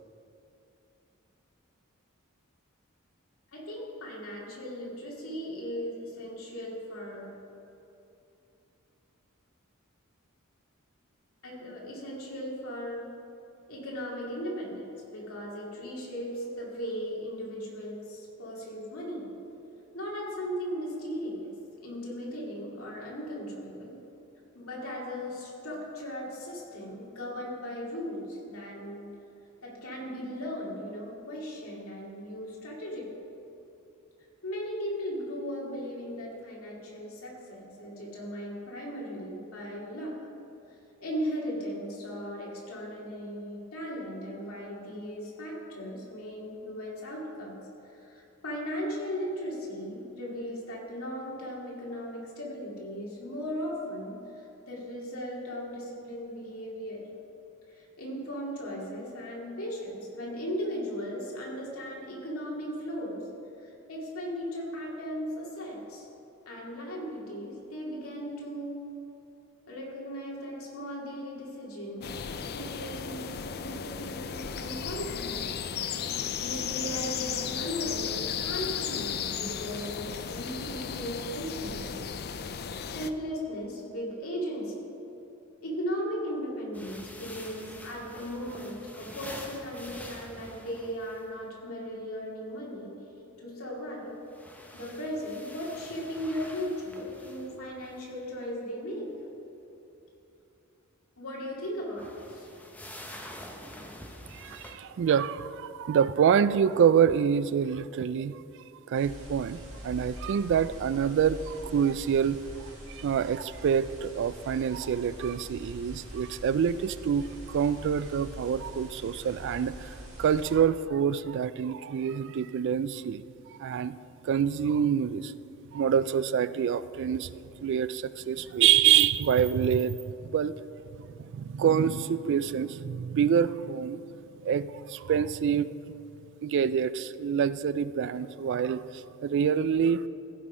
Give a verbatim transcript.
I think financial literacy is essential for uh, essential for economic independence because it reshapes the way individuals perceive money, not as something mysterious, intimidating, or uncontrollable, but as a structured system governed by rules then that can be learned, you know, questioned and used strategically. Many people grow up believing that financial success is determined primarily by luck, inheritance, or extraordinary talent, and while these factors may influence outcomes, financial literacy reveals that long term economic stability is more often the result of disciplined behavior, informed choices, and patience. When individuals understand economic flows, expenditure patterns, assets, and liabilities, they begin to recognize that small daily decisions can and consequences. This realization alone can't change because it deeply replaces helplessness with agency. Economic independence begins at the moment a person understands that they are not merely earning money to survive the present but shaping their future through financial choice they make. What do you think about this? Yeah, the point you cover is a literally correct point, and I think that another crucial uh, aspect of financial literacy is its abilities to counter the powerful social and cultural force that increase dependency and consumerism. Modern society often equates success with viable consequences, bigger home, expensive gadgets, luxury brands, while rarely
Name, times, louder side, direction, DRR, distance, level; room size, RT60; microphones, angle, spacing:
voice 1, 3.5-7.3 11.4-13.1 13.7-19.3 19.9-21.5 21.8-24.0 24.5-29.1 29.6-33.2 34.4-40.1 41.0-47.6 47.8-57.0 57.7-63.2 63.6-66.1 66.5-68.7 69.7-75.7 76.4-82.0 82.9-84.9 85.6-92.9 93.4-94.2 94.7-99.1 101.2-102.5, equal, 80° left, -4 dB, 2.6 m, -37 dB
sound 1, 72.0-83.1, left 7 dB, 50° left, 0.4 m, -35 dB
sound 2, 86.7-91.3 94.1-98.1 101.8-104.7, left 1 dB, 5° left, 0.9 m, -46 dB
voice 2, 104.3-108.4 108.9-112.4 112.9-123.2 123.5-124.0 124.2-125.3 125.7-130.5 131.0-134.0 134.4-136.0 136.4-140.0, right 8 dB, 60° right, 16 dB, 0.3 m, -26 dB
sound 3, 108.9-120.6, equal, 35° right, 2.7 m, -44 dB
15.0 x 5.6 x 4.9 m, 2.9 s
head